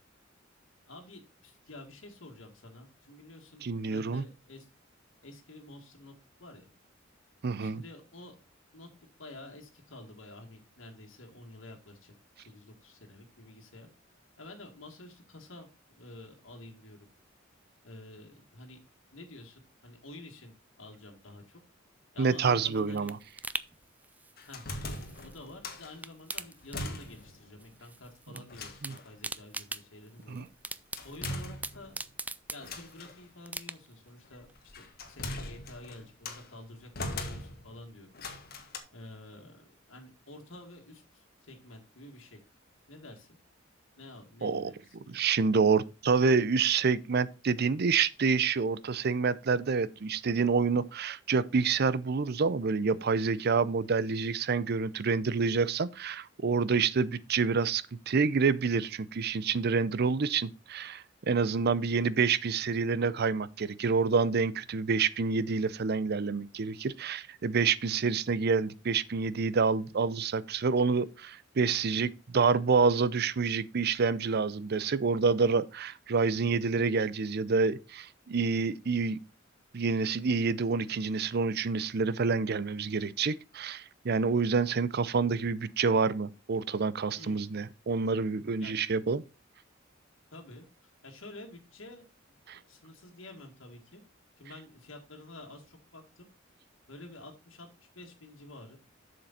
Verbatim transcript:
Abi ya bir şey soracağım sana. Şimdi biliyorsun Dinliyorum. bende es- eski bir Monster Notebook var ya. Hı hı. Şimdi o notebook bayağı eski kaldı, bayağı hani neredeyse on yıla yaklaşacak, sekiz dokuz senelik bir bilgisayar. Ha ben de masaüstü kasa e, alayım diyorum. E, Hani ne diyorsun? Hani oyun için alacağım daha çok. Ya Ne ama aynı tarz bir zamanda oyun hani ama? heh, o da var. Bir de aynı zamanda hani yazılım da geliştireceğim. Ekran kartı falan da yok. Yapay zeka üzerinde şeylerim de var. Oyun olarak da ya tabii grafiği falan iyi olsun. Sonuçta işte seneye G T A gelecek. Onu da kaldıracak kadar olsun falan diyorum. Ee, Hani orta ve üst segment gibi bir şey. Ne dersin? Ne al- ne O önerirsin? şimdi orta ve üst segment dediğinde iş değişiyor. Orta segmentlerde evet istediğin oyunu cep bilgisayar buluruz ama böyle yapay zeka modelleyeceksen, görüntü renderlayacaksan orada işte bütçe biraz sıkıntıya girebilir. Çünkü işin içinde render olduğu için en azından bir yeni beş bin serilerine kaymak gerekir. Oradan da en kötü bir beş bin yedi ile falan ilerlemek gerekir. E beş bin serisine geldik. beş bin yediyi de al, alırsak bu sefer onu besleyecek, darboğaza düşmeyecek bir işlemci lazım desek. Orada da Ra- Ryzen yedilere geleceğiz ya da i, i, yeni nesil i yedi, on ikinci nesil, on üçüncü nesilleri falan gelmemiz gerekecek. Yani o yüzden senin kafandaki bir bütçe var mı? Ortadan Hmm. kastımız ne? Onları bir önce Yani şey yapalım. tabii. Ya şöyle, bütçe sınırsız diyemem tabii ki. Şimdi ben fiyatlarına da az çok baktım. Böyle bir altmış altmış beş bin civarı.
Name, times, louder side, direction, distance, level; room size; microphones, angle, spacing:
voice 1, 0.9-4.7 5.2-6.1 6.4-6.7 7.6-8.4 8.7-8.9 9.2-13.9 14.4-15.7 15.9-17.1 17.8-18.8 19.1-21.6 22.1-23.1 24.5-30.5 31.0-32.0 32.5-38.1 38.9-42.4 42.9-43.3 44.0-45.2 87.2-87.5 88.6-88.8 90.3-90.7 91.0-94.0 94.4-96.3 96.9-97.7 98.0-98.8, left 2 dB, 80° left, 2.1 m, -49 dB
voice 2, 3.6-4.2 7.4-7.8 22.2-23.2 28.8-28.9 30.3-30.4 44.4-79.2 79.7-89.2 92.5-92.6, right 5 dB, 55° right, 0.5 m, -28 dB
sound 1, 22.3-25.5 25.8-27.3 27.6-28.4 28.7-33.0 33.4-34.1 34.5-34.6, right 3 dB, 10° right, 0.3 m, -42 dB
sound 2, 24.4-25.9 26.3-27.4 27.7-27.8 28.5-29.1 31.0-32.1 32.6-33.2 34.3-36.5 36.9-37.8 38.1-38.8, left 2 dB, 50° left, 1.6 m, -40 dB
7.7 x 6.7 x 4.1 m
head